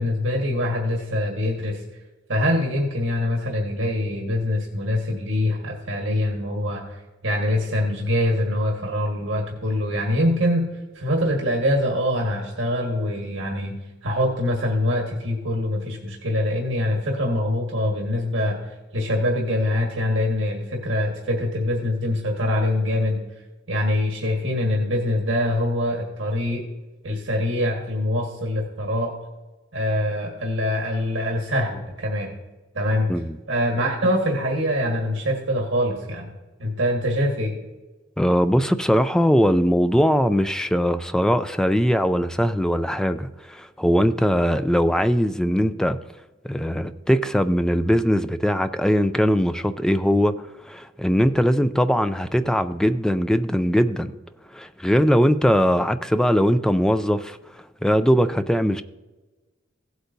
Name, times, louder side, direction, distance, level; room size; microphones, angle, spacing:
voice 1, 0.0-1.8 2.3-6.8 7.2-10.6 10.9-13.8 14.0-23.2 23.7-26.6 27.0-29.1 29.7-32.4 32.7-33.1 33.5-36.3 36.6-37.6, left 1 dB, 75° right, 1.6 m, -24 dB
voice 2, 38.2-46.0 46.4-50.4 50.7-54.1 54.5-57.4 57.8-58.8, equal, 5° left, 0.3 m, -20 dB
16.5 x 8.0 x 2.7 m
head